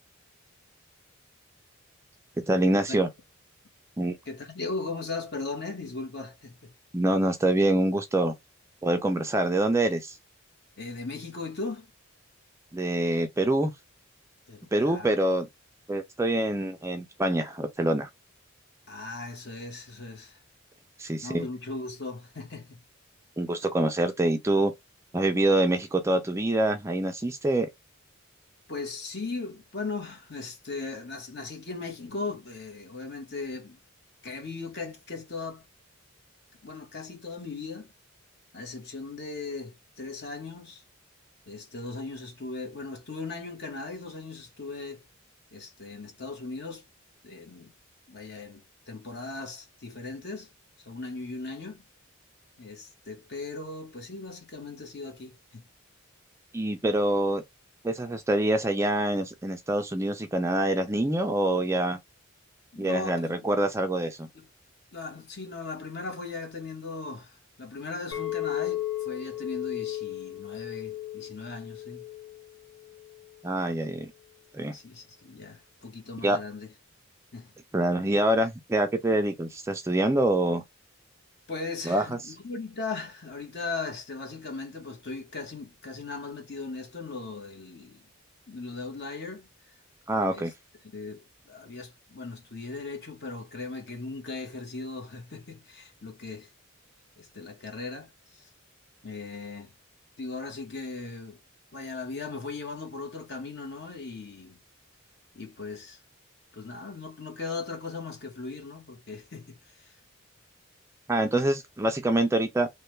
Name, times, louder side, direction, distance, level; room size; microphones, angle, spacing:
voice 1, 2.5-3.1 4.0-4.2 6.9-8.3 8.8-10.1 12.7-13.7 14.7-15.5 15.9-18.1 21.0-21.5 23.4-24.7 25.1-27.7 56.5-57.4 57.8-62.0 62.8-64.3 73.4-74.1 74.5-74.7 76.2-76.4 77.7-80.6 81.8-82.0 90.1-90.5 111.1-112.7, right 1 dB, 15° right, 0.4 m, -25 dB
voice 2, 4.2-6.7 10.8-11.9 14.5-15.1 18.9-20.4 21.2-22.8 28.7-33.8 34.2-35.6 36.6-37.9 38.5-40.8 41.5-45.0 45.5-46.8 47.2-47.7 48.1-50.5 50.8-51.8 52.6-55.6 62.7-63.5 64.3-64.5 64.9-72.1 74.7-76.7 77.3-77.5 81.5-88.0 88.5-89.7 90.2-90.5 90.9-96.5 97.2-98.5 99.0-99.7 100.2-101.4 101.7-104.6 105.3-106.0 106.5-110.0, left 3 dB, 55° left, 1.1 m, -38 dB
Chink clink, 68.1-73.3, left 14 dB, 85° left, 1.2 m, -35 dB
3.2 x 2.2 x 3.1 m
head